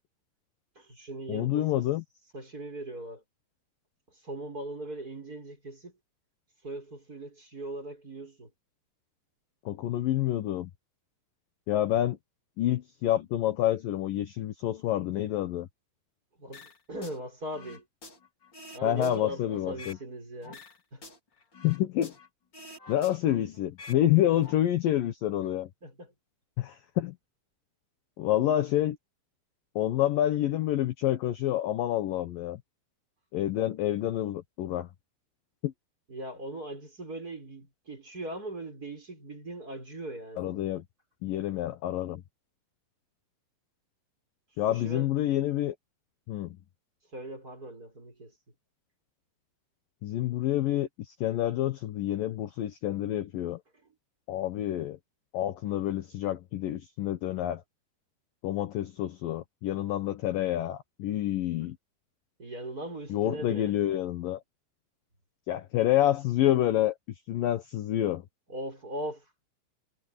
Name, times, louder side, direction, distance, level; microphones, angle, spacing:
voice 1, 0.7-1.9 2.3-3.2 4.1-6.0 6.6-8.5 16.4-17.8 18.7-20.6 20.9-21.1 25.8-26.1 36.1-40.6 44.7-45.1 47.1-48.3 53.7-53.9 62.4-63.7 68.5-69.2, right 1 dB, 20° right, 6.6 m, -40 dB
voice 2, 1.3-2.0 9.7-10.7 11.7-12.2 12.6-15.7 18.8-20.0 21.6-22.1 22.9-25.7 26.6-27.2 28.2-29.0 29.8-32.6 33.3-34.9 35.6-35.7 40.4-40.8 41.2-42.2 44.6-45.7 46.3-46.6 50.0-53.6 54.3-55.0 55.3-57.6 58.4-61.8 63.1-64.4 65.5-66.9 67.3-68.2, left 13 dB, 70° left, 2.2 m, -28 dB
sound 1, 16.5-17.2 17.5-20.1 20.4-22.3 22.5-24.0 24.3-24.5, left 3 dB, 25° left, 3.5 m, -48 dB
omnidirectional pair, 5.3 m